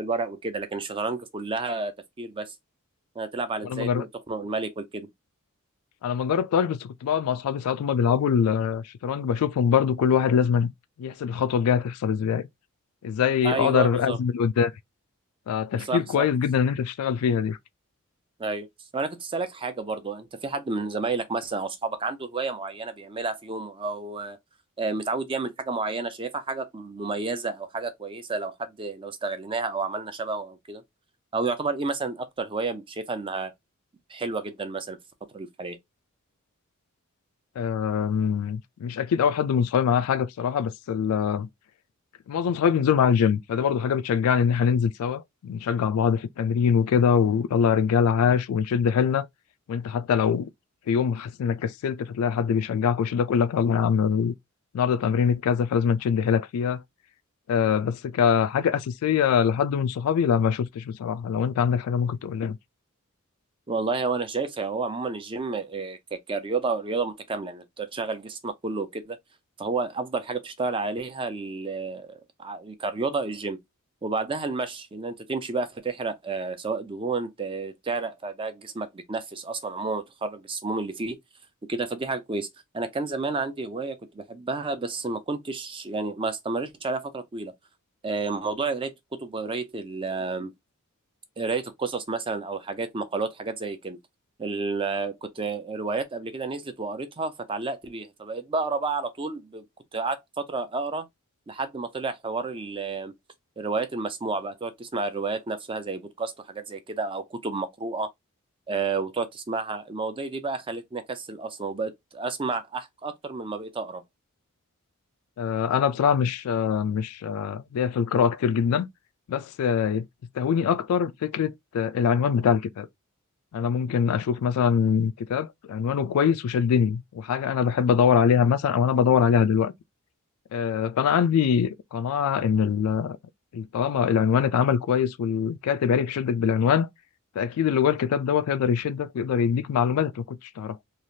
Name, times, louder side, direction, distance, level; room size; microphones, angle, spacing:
voice 1, 0.0-2.5 3.2-5.1 13.4-14.2 15.8-16.2 18.4-18.7 18.9-24.4 24.8-30.8 31.3-33.5 34.1-35.0 35.3-35.8 63.7-69.2 69.6-73.6 74.0-81.2 81.7-82.5 82.7-87.5 88.0-90.5 91.4-94.0 94.4-99.6 99.9-101.1 101.5-103.1 103.6-108.1 108.7-114.0, right 3 dB, 25° right, 0.4 m, -30 dB
voice 2, 3.6-4.1 6.0-10.7 11.0-12.5 13.0-14.7 15.5-17.6 37.6-41.5 42.3-49.3 49.7-50.5 50.9-54.3 54.7-56.8 57.5-62.6 115.4-118.9 119.3-120.1 120.4-122.9 123.5-129.7 130.5-133.2 133.5-136.9 137.4-140.8, left 7 dB, 85° left, 0.3 m, -23 dB
3.2 x 2.4 x 2.6 m
head